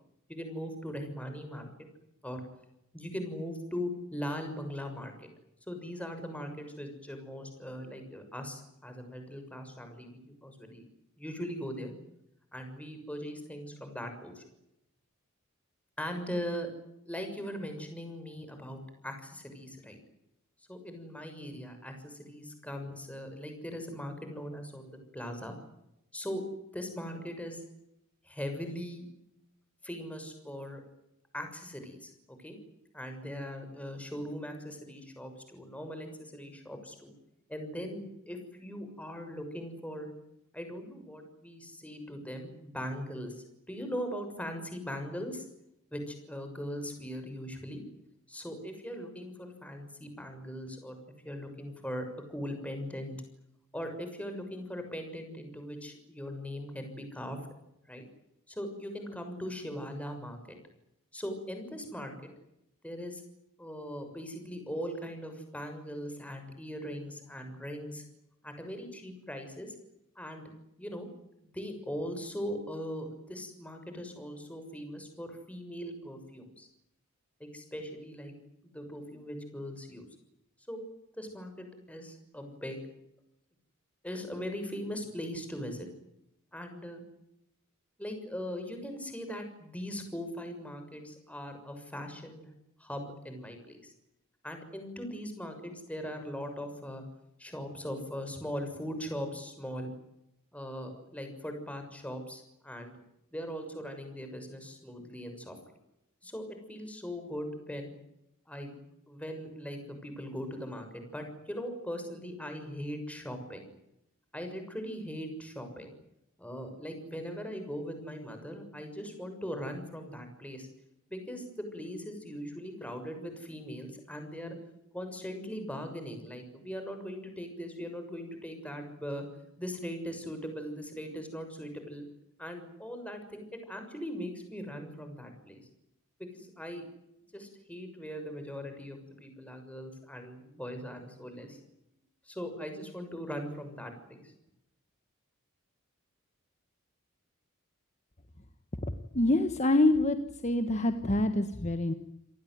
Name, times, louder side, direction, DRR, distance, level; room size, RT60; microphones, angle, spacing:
voice 1, 0.3-1.7 2.2-2.4 2.9-5.3 5.7-10.9 11.2-11.9 12.5-14.4 16.0-16.7 17.1-20.0 20.7-25.5 26.1-26.4 26.7-27.6 28.2-29.1 29.8-30.8 31.3-32.6 32.9-37.1 37.5-40.1 40.5-45.4 45.9-47.8 48.3-51.0 51.2-53.2 53.7-57.4 57.9-58.0 58.5-60.6 61.1-62.1 62.8-63.2 63.6-68.0 68.4-69.7 70.1-70.5 70.8-71.1 71.4-76.7 77.4-78.3 78.6-80.1 80.7-80.8 81.2-82.8 84.0-85.9 86.5-87.0 88.0-92.5 92.8-93.9 94.4-97.0 97.4-99.9 100.5-102.9 103.3-105.6 106.2-106.4 106.7-107.9 108.5-108.8 109.1-113.7 114.3-115.9 116.4-120.7 121.1-124.6 124.9-129.2 129.6-132.0 132.4-135.6 136.2-136.8 137.3-141.6 142.2-144.3, equal, 5° left, 6 dB, 6.6 m, -40 dB
voice 2, 148.8-150.2 150.4-151.9, left 2 dB, 35° left, 8 dB, 1.4 m, -26 dB
28.5 x 19.0 x 9.5 m, 0.84 s
head